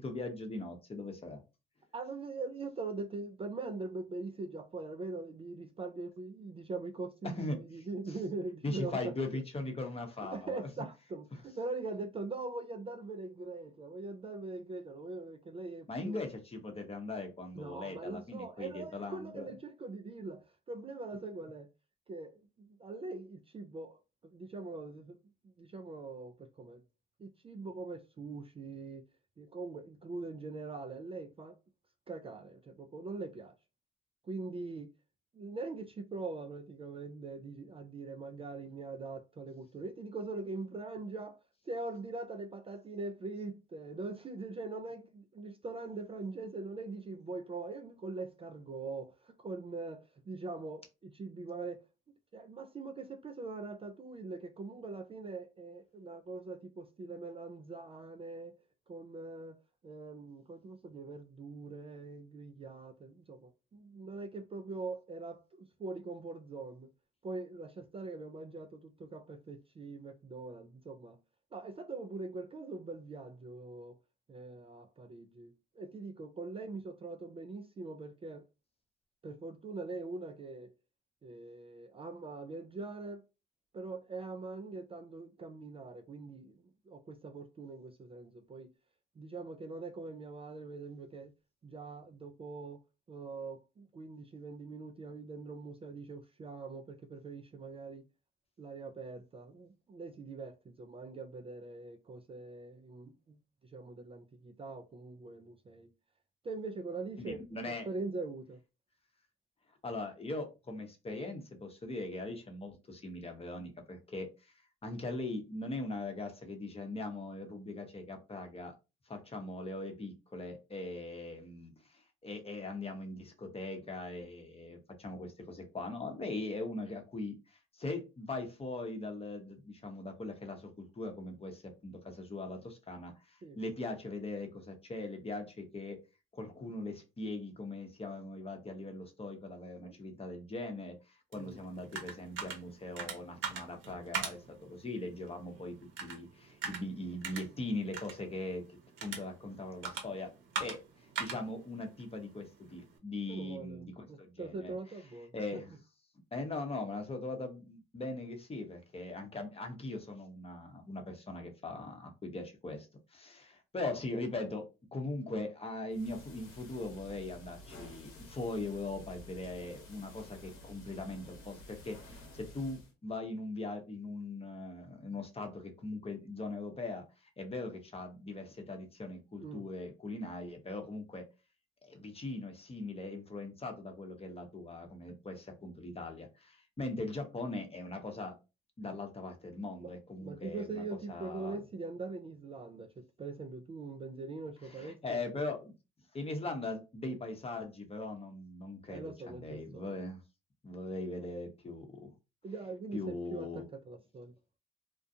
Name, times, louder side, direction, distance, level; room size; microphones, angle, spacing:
voice 1, 0.0-1.4 7.4-7.6 8.1-8.2 8.6-10.7 15.9-19.5 107.2-107.9 109.8-114.3 114.8-118.8 119.1-136.0 136.3-150.3 150.6-154.7 155.3-155.7 156.3-177.0 177.4-181.3 181.8-188.3 188.8-190.8 191.1-191.6 194.6-195.7 196.1-200.2 200.6-202.1 202.9-203.6, left 2 dB, 30° left, 0.8 m, -40 dB
voice 2, 1.9-9.4 10.3-16.2 17.6-21.7 22.1-25.2 25.4-26.8 27.2-29.1 29.4-31.5 32.1-33.5 34.2-34.9 35.3-41.4 41.7-51.9 52.3-58.5 58.9-59.6 59.8-66.9 67.2-71.2 71.5-74.0 74.3-78.4 79.2-80.7 81.2-83.2 83.7-88.7 89.2-91.3 91.6-92.8 93.1-98.1 98.6-103.4 103.7-105.9 106.4-107.4 107.7-108.6 133.4-133.6 139.8-140.0 141.4-141.6 153.3-155.6 179.4-179.6 189.8-189.9 190.2-195.4 198.9-200.0 202.4-204.3, right 3 dB, 25° right, 0.3 m, -42 dB
sound 1, 141.3-153.0, right 6 dB, 70° right, 0.7 m, -43 dB
sound 2, 165.9-172.9, left 1 dB, 80° left, 0.9 m, -52 dB
2.3 x 2.2 x 2.7 m
supercardioid pair, 70°, 21 cm